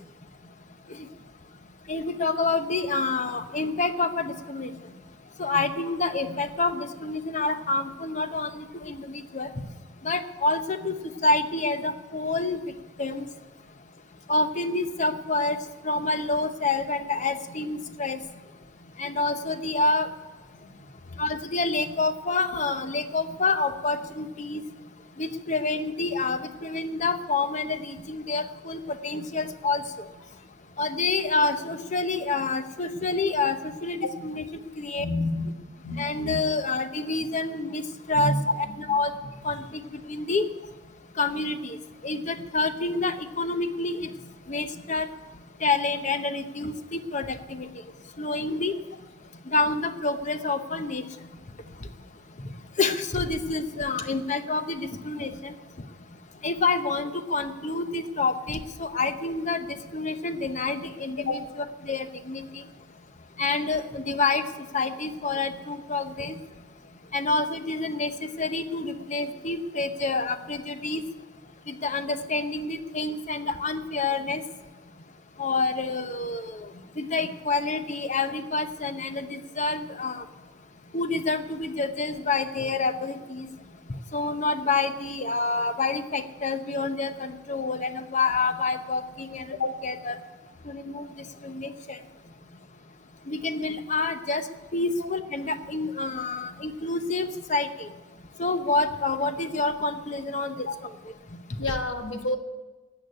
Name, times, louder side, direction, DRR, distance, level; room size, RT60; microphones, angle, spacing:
voice 1, 1.9-4.7 5.4-9.5 10.0-10.9 11.2-12.6 13.0-13.2 14.3-15.6 15.8-18.2 19.0-20.1 21.2-24.6 25.2-29.8 30.8-33.6 33.8-35.1 36.0-37.8 38.1-39.1 39.4-39.8 40.1-40.4 41.2-41.8 42.0-44.1 44.5-45.1 45.6-47.7 48.2-48.7 49.5-51.0 52.8-55.5 56.4-62.4 63.4-64.4 64.7-66.3 67.1-71.0 71.7-74.4 75.4-76.7 77.0-80.2 80.9-83.5 84.1-89.5 89.8-90.2 90.7-91.0 91.4-92.0 93.3-94.4 94.7-97.9 98.4-100.7, left 3 dB, 40° left, 9 dB, 0.9 m, -28 dB
voice 2, 35.0-35.5 35.8-36.4 38.1-38.4 61.3-61.4 89.6-89.7 95.0-95.1 101.6-102.4, left 2 dB, 85° left, 6 dB, 1.5 m, -28 dB
13.5 x 8.0 x 9.6 m, 1.2 s
head